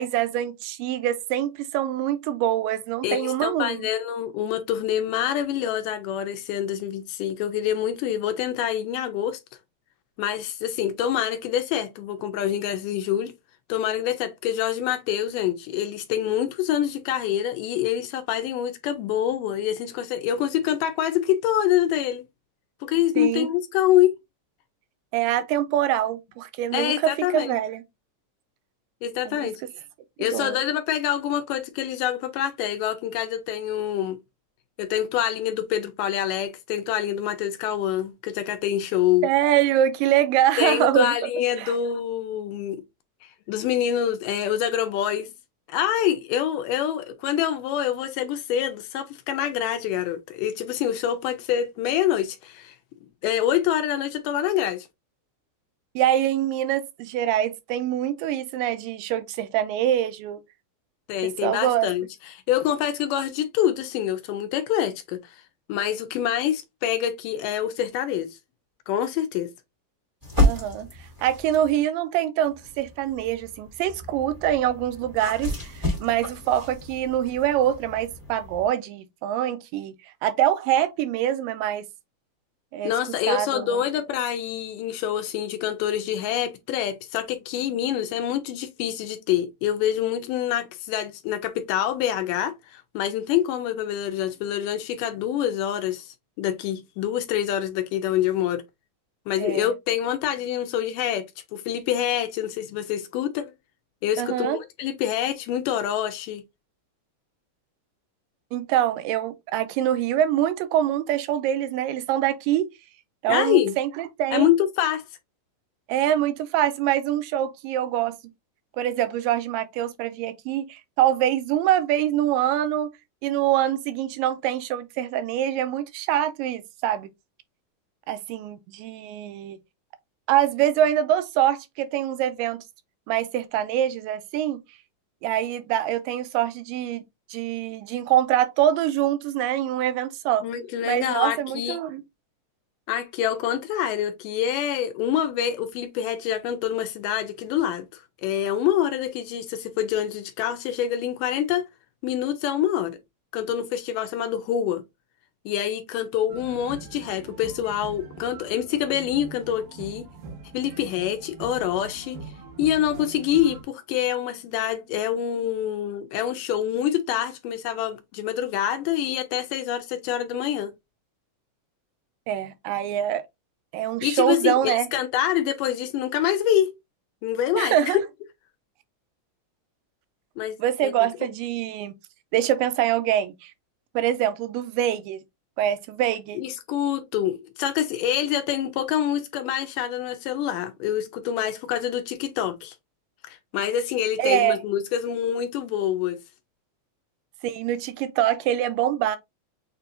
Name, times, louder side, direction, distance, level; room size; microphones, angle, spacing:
voice 1, 0.0-3.9 23.2-23.5 25.1-27.8 29.3-29.5 30.3-30.6 39.2-41.1 41.6-41.7 56.0-60.4 61.2-61.9 70.5-70.9 71.2-75.7 76.0-79.9 80.2-81.9 82.7-82.9 83.3-83.8 99.4-99.7 104.2-104.6 108.5-112.7 113.2-114.5 115.9-118.2 118.8-122.9 123.2-127.1 128.1-129.6 130.3-132.6 133.1-134.6 135.2-137.0 137.3-140.4 140.9-142.0 172.3-173.2 173.7-174.9 177.6-178.0 180.6-181.9 182.3-183.5 184.0-185.2 185.6-186.4 194.2-194.6 197.4-199.2, right 11 dB, 80° right, 2.2 m, -24 dB
voice 2, 3.0-9.4 10.2-13.3 13.7-22.2 22.8-24.1 26.7-27.6 29.0-29.6 30.2-34.2 34.8-39.3 40.6-42.8 43.2-45.3 45.7-52.8 53.2-54.9 61.1-62.1 62.3-65.2 65.7-68.4 68.9-69.5 82.8-98.6 99.3-101.3 101.5-103.5 104.0-106.4 113.3-113.7 114.3-115.0 140.4-141.8 142.9-151.7 152.0-153.0 153.3-154.8 155.5-160.1 160.5-162.2 162.6-170.7 174.0-176.7 177.2-178.0 180.4-180.6 180.8-181.1 186.4-192.8 193.2-196.2, left 11 dB, 80° left, 2.1 m, -26 dB
sound 1, 70.2-71.8 72.5-78.7, left 1 dB, 15° right, 0.8 m, -30 dB
sound 2, 156.3-163.6, right 4 dB, 65° right, 2.0 m, -42 dB
6.7 x 2.8 x 2.5 m
omnidirectional pair, 4.1 m